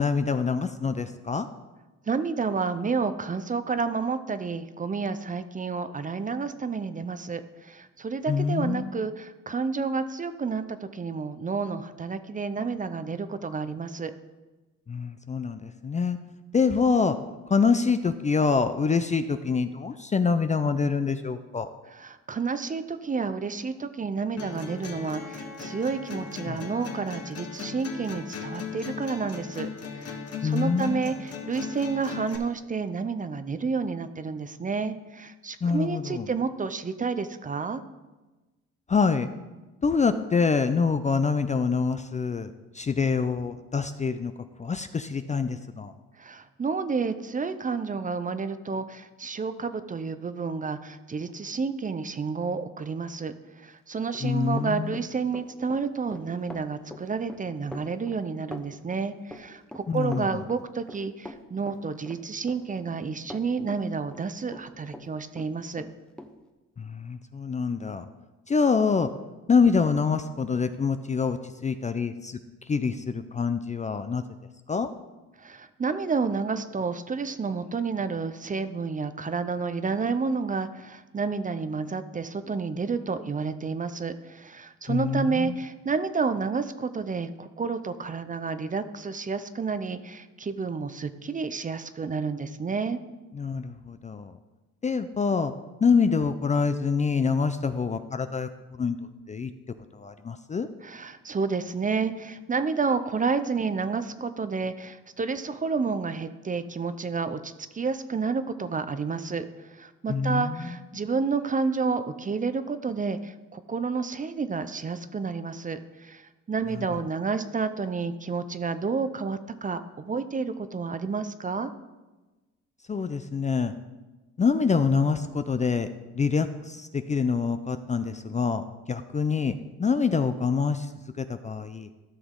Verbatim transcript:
涙を流すのですか？涙は目を乾燥から守ったり、ゴミや細菌を洗い流すために出ます。それうーだけではなく、ん。感情が強くなった時にも脳の働きで涙が出ることがあります。うん、そうなんですね。では、悲しい時や嬉しい時にどうして涙が出るんでしょうか？悲しい時や嬉しい時に涙が出るのは、強い気持ちが脳から自律神経に伝わっているからなんです。うーそのため、ん。涙腺が反応して涙が出るようになってるんですね。仕なる組みについてほど。もっと知りたいですか？はい。どうやって脳が涙を流す指令を出しているのか詳しく知りたいんですが。脳で強い感情が生まれると、視床下部という部分が自律神経に信号を送ります。そのうー信号が涙ん。腺に伝わると、涙が作られて流れるようになるんですね。なる心が動ほど。くとき、脳と自律神経が一緒に涙を出す働きをしています。うーん、そうなんだ。じゃあ、涙を流すことで気持ちが落ち着いたり、すっきりする感じはなぜですか？涙を流すと、ストレスの元になる成分や体のいらないものが涙に混ざって外に出ると言われています。うーそのため、ん。涙を流すことで心と体がリラックスしやすくなり、気分もすっきりしやすくなるんですね。なるほど。では、涙をこらえずに流した方が体や心にとっていいってことはあります？そうですね。涙をこらえずに流すことで、ストレスホルモンが減って気持ちが落ち着きやすくなることがあります。うーまた、ん。自分の感情を受け入れることで、心の整理がしやすくなります。涙を流なるほど。した後に気持ちがどう変わったか覚えていることはありますか？そうですね。涙を流すことでリラックスできるのは分かったんですが、逆に涙を我慢し続けた場合、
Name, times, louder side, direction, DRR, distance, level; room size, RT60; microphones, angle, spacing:
voice 1, 0.0-1.5 8.3-8.9 14.9-16.2 16.5-17.2 17.5-21.7 26.5-26.6 30.4-31.1 35.6-36.3 38.9-39.3 39.8-44.3 44.6-45.9 54.2-55.0 59.9-60.4 66.8-68.1 68.5-69.1 69.5-72.4 72.6-74.2 74.7-74.9 84.9-85.6 93.3-94.4 94.8-95.5 95.8-99.0 99.3-99.5 99.9-100.7 110.1-110.7 116.7-116.9 122.9-123.8 124.4-125.9 126.1-129.5 129.8-130.9 131.2-131.9, left 5 dB, 25° left, 10 dB, 0.4 m, -26 dB
voice 2, 2.1-14.1 21.9-37.8 46.2-65.9 75.4-93.0 100.8-121.7, right 5 dB, 25° right, 11 dB, 0.6 m, -30 dB
sound 1, 24.4-32.4, left 5 dB, 55° left, 1.4 m, -38 dB
Run, 53.9-65.1 65.4-66.3, left 1 dB, 5° left, 0.8 m, -43 dB
13.5 x 6.1 x 3.8 m, 1.2 s
cardioid pair, 90°, 30 cm